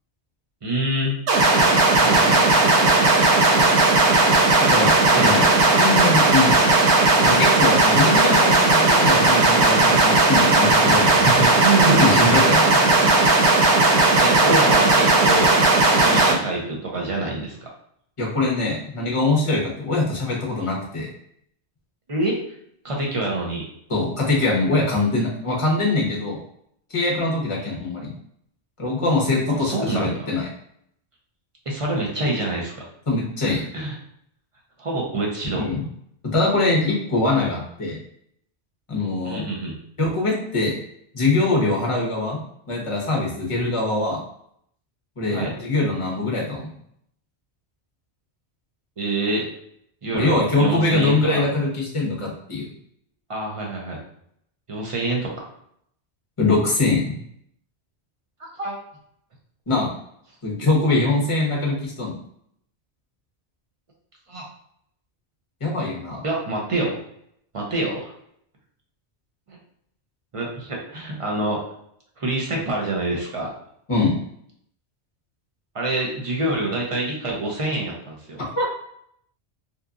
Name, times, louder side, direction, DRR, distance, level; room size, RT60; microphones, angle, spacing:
voice 1, 0.6-1.2 1.9-2.6 5.1-5.3 6.2-6.4 11.1-13.2 14.2-15.5 16.0-17.6 22.1-22.4 22.8-23.7 27.6-27.7 29.5-30.2 31.7-32.7 33.5-34.0 34.8-35.6 39.2-39.8 45.3-45.5 49.0-49.5 50.0-51.4 53.3-54.0 54.7-55.4 58.4-58.8 64.3-64.5 66.2-67.0 67.5-68.1 69.5-69.6 70.3-71.6 72.2-73.5 75.7-78.4, right 2 dB, 35° right, -2 dB, 0.6 m, -26 dB
sound 1, 1.3-16.3, right 2 dB, 90° right, 0.9 m, -16 dB
voice 2, 4.7-5.5 5.8-6.6 7.2-11.0 12.0-12.7 18.2-21.1 23.9-26.4 26.9-28.1 28.8-30.5 33.1-33.6 35.5-35.8 36.2-38.0 38.9-39.4 40.0-40.8 41.1-42.4 42.7-44.2 45.2-46.7 50.1-52.7 56.4-57.2 59.7-59.9 60.4-62.1 65.6-66.3 73.9-74.1 78.6-78.7, left 2 dB, 30° left, -3 dB, 0.8 m, -22 dB
2.8 x 2.4 x 2.4 m, 0.71 s
omnidirectional pair, 1.1 m